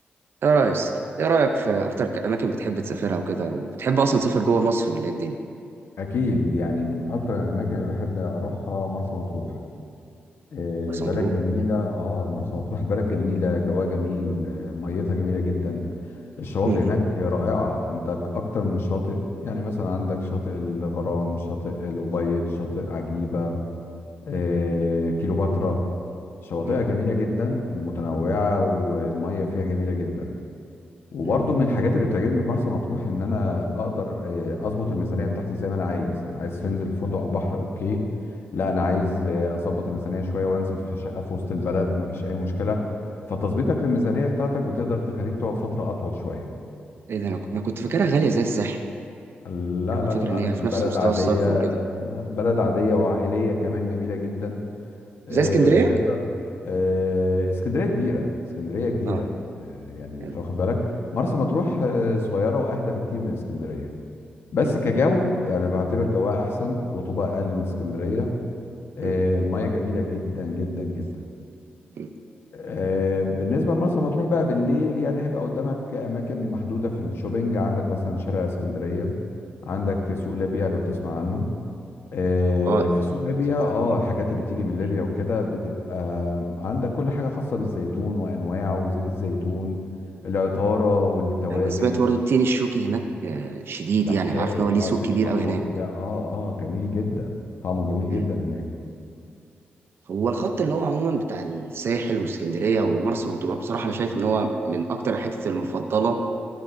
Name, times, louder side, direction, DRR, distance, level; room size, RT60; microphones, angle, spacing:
voice 1, 0.4-0.9 1.2-5.4 10.9-11.3 16.6-16.8 26.6-26.8 31.2-31.3 47.1-48.8 50.1-51.7 55.3-55.9 59.1-59.2 60.2-60.3 61.7-61.8 64.6-64.7 69.0-69.1 72.0-72.1 82.6-82.9 91.5-95.6 98.1-98.2 100.1-106.2, right 4 dB, 65° right, 6 dB, 0.7 m, -24 dB
voice 2, 6.0-9.5 10.5-15.9 16.4-23.6 24.3-25.8 26.4-30.3 31.1-38.0 38.5-42.8 43.3-46.5 49.4-54.6 55.3-56.2 56.6-58.3 58.6-59.3 59.6-60.9 61.1-63.9 64.5-68.3 69.0-71.1 72.5-79.2 79.6-81.5 82.1-89.8 90.2-92.0 94.0-94.9 95.2-97.4 97.6-98.6, left 2 dB, 70° left, 2 dB, 1.3 m, -25 dB
13.5 x 12.0 x 2.7 m, 2.5 s
supercardioid pair, 55°, 4 cm